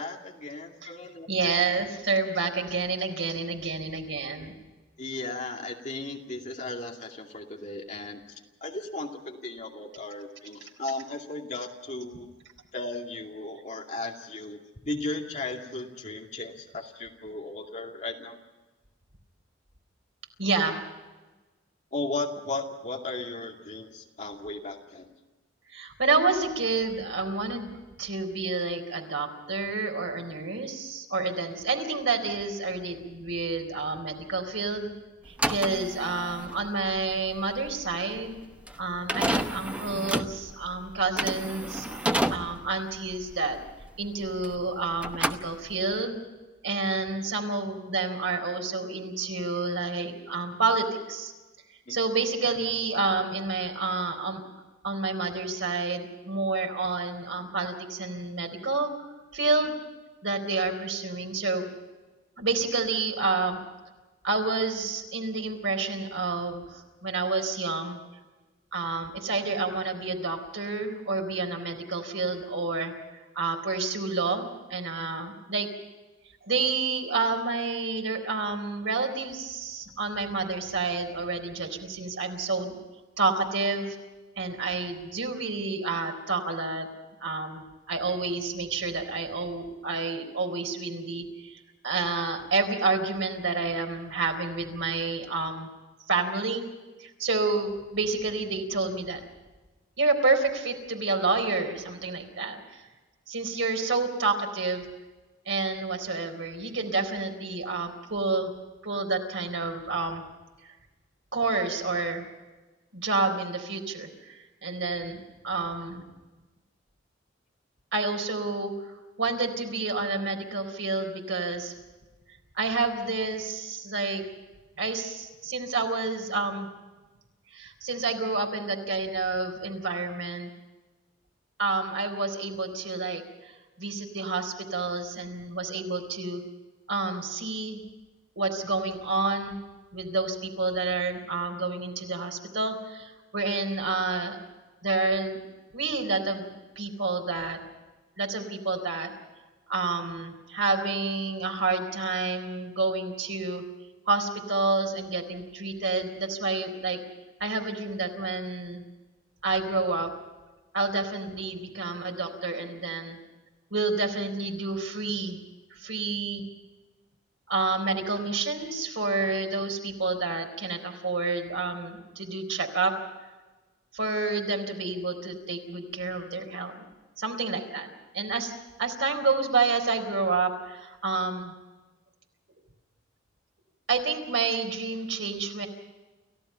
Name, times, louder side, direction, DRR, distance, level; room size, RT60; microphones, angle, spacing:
voice 1, 0.0-1.5 5.0-8.2 8.6-12.3 12.7-14.6 14.8-18.4 21.9-25.1 51.9-52.0, left 2 dB, 40° left, 1 dB, 2.5 m, -36 dB
voice 2, 1.3-4.5 20.4-20.8 25.7-34.9 35.2-38.4 38.8-42.0 42.3-43.6 44.0-46.2 46.6-51.3 51.7-54.4 54.8-58.9 59.3-59.8 60.2-61.7 62.4-63.6 64.2-68.0 68.7-72.9 73.4-75.7 76.4-82.7 83.2-84.0 84.4-86.9 87.2-95.7 96.1-96.6 97.0-99.2 100.0-102.8 103.3-104.9 105.5-108.5 108.8-110.2 110.6-110.7 111.3-112.2 112.9-116.0 117.9-118.7 119.2-121.7 122.5-124.2 124.8-126.7 127.5-130.5 131.6-133.2 133.8-136.4 136.9-137.8 138.4-139.6 139.9-144.4 144.8-145.4 145.7-146.5 146.8-147.6 148.2-149.1 149.7-153.6 154.1-157.0 157.4-158.8 159.4-160.1 160.7-163.2 163.7-165.4 165.7-166.4 167.5-172.9 173.9-176.7 177.2-177.9 178.1-178.5 178.8-181.5 183.9-185.7, right 3 dB, 85° right, 4 dB, 4.2 m, -29 dB
sound 1, 35.3-44.7 45.0-46.0, right 1 dB, 5° right, 0.8 m, -31 dB
29.5 x 16.0 x 5.7 m, 1.2 s
head